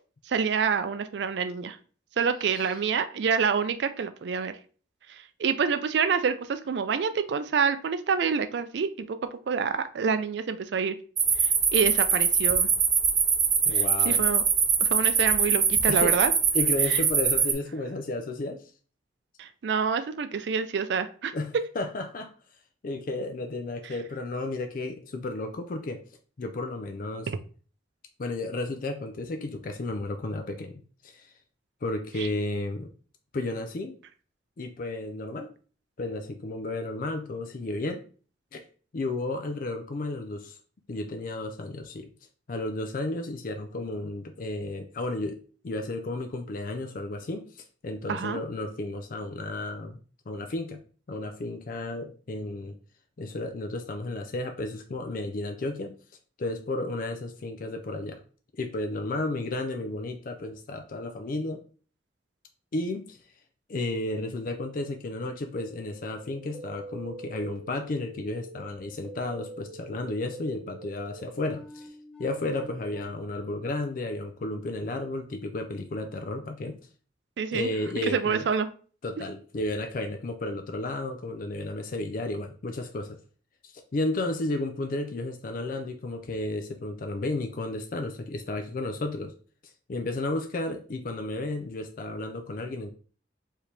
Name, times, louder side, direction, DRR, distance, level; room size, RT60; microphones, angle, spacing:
voice 1, 0.3-1.8 2.2-4.5 5.1-9.2 9.5-10.9 11.4-12.7 13.7-14.4 14.8-16.3 16.9-17.0 19.4-21.6 32.2-32.3 48.1-48.4 77.4-77.7 78.1-78.7, right 6 dB, 70° right, 11 dB, 0.4 m, -27 dB
sound 1, 11.2-17.5, right 6 dB, 25° right, 0.6 m, -23 dB
voice 2, 13.6-14.2 15.9-16.2 16.5-18.6 21.3-22.3 22.8-26.0 26.4-27.3 28.2-31.3 31.8-32.9 33.3-33.9 34.6-35.5 36.0-38.0 38.5-38.6 38.9-40.6 40.9-42.1 42.5-45.4 45.6-50.0 50.3-50.8 51.1-52.8 53.2-55.9 56.4-58.2 58.6-61.6 62.7-63.2 63.7-71.9 72.2-76.8 77.5-78.5 79.0-83.2 83.6-89.3 89.6-92.9, left 2 dB, 50° left, 5 dB, 0.4 m, -33 dB
sound 2, 65.5-73.1, right 1 dB, 5° left, 1.2 m, -45 dB
4.8 x 2.8 x 3.3 m, 0.41 s
head